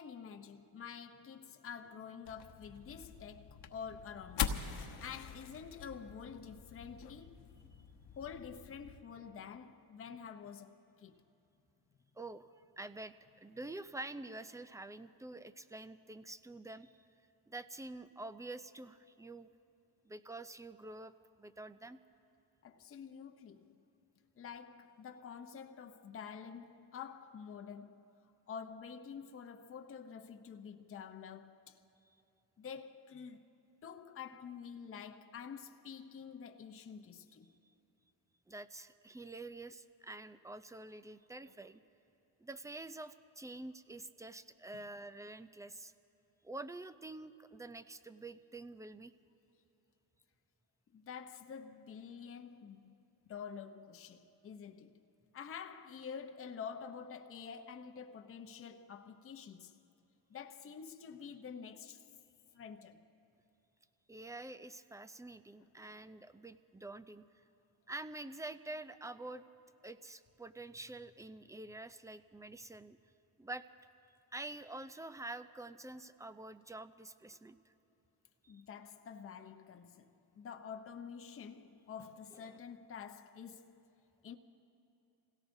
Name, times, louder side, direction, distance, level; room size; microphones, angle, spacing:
voice 1, 0.0-4.7 5.0-7.5 8.2-11.2 22.6-23.8 24.3-28.2 28.5-31.8 32.6-33.5 33.8-37.5 44.7-44.9 50.9-53.0 53.3-55.0 55.3-59.8 60.3-62.1 62.5-63.0 78.5-83.8 84.2-84.4, left 7 dB, 30° left, 0.7 m, -48 dB
sound 1, 2.2-9.0, left 8 dB, 65° left, 1.1 m, -43 dB
voice 2, 12.2-16.9 17.5-19.5 20.0-21.1 21.4-22.0 38.5-41.8 42.4-45.9 46.4-49.1 64.1-67.2 67.9-69.4 69.8-73.0 73.4-73.7 74.3-77.6 78.4-78.5, right 2 dB, 10° right, 0.3 m, -47 dB
28.0 x 17.0 x 2.7 m
cardioid pair, 85°, 46 cm